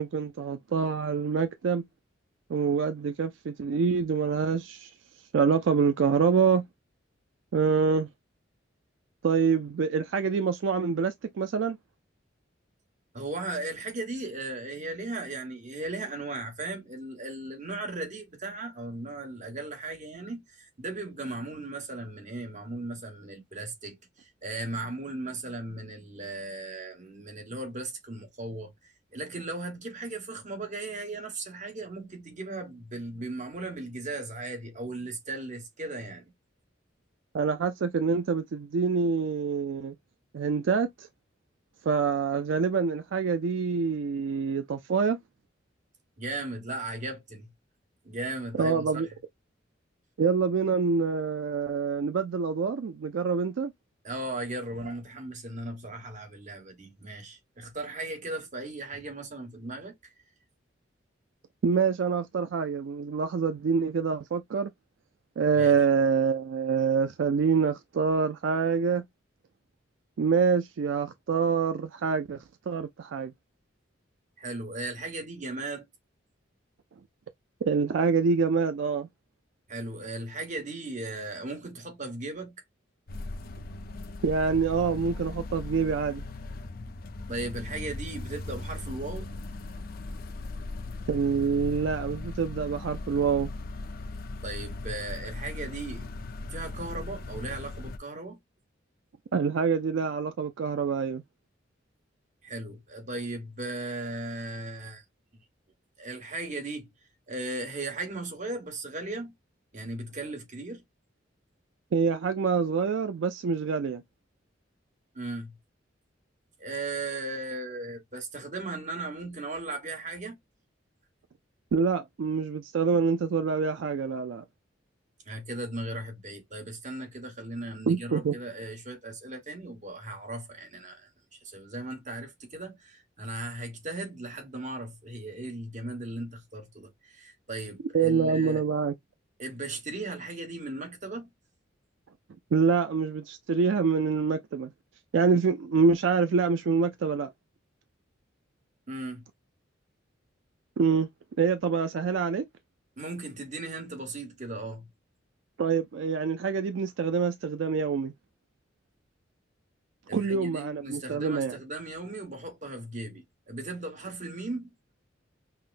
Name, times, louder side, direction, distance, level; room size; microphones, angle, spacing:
voice 1, 0.0-1.8 2.5-4.9 5.3-6.6 7.5-8.1 9.2-11.8 37.3-39.9 40.3-41.1 41.9-45.2 48.5-49.1 50.2-53.7 61.6-64.7 65.4-69.0 70.2-72.4 72.7-73.3 77.6-79.1 84.2-86.2 91.1-93.5 99.3-101.2 111.9-114.0 121.7-124.4 127.9-128.3 137.9-138.9 142.5-144.7 145.1-147.3 150.8-151.1 151.4-152.4 155.6-158.1 160.1-161.6, right 5 dB, 80° right, 0.4 m, -26 dB
voice 2, 13.1-36.2 46.2-47.5 48.0-49.0 54.0-59.9 65.6-65.7 74.4-75.8 79.7-82.5 87.3-89.3 94.4-98.4 102.4-105.0 106.0-106.9 107.3-109.3 109.7-110.8 115.1-115.6 116.6-120.4 125.3-131.1 131.4-138.6 139.4-141.3 148.9-149.2 153.0-154.9 160.1-164.7, right 2 dB, 40° right, 1.3 m, -37 dB
sound 1, 83.1-98.0, left 2 dB, 50° left, 0.6 m, -38 dB
5.6 x 2.1 x 2.4 m
head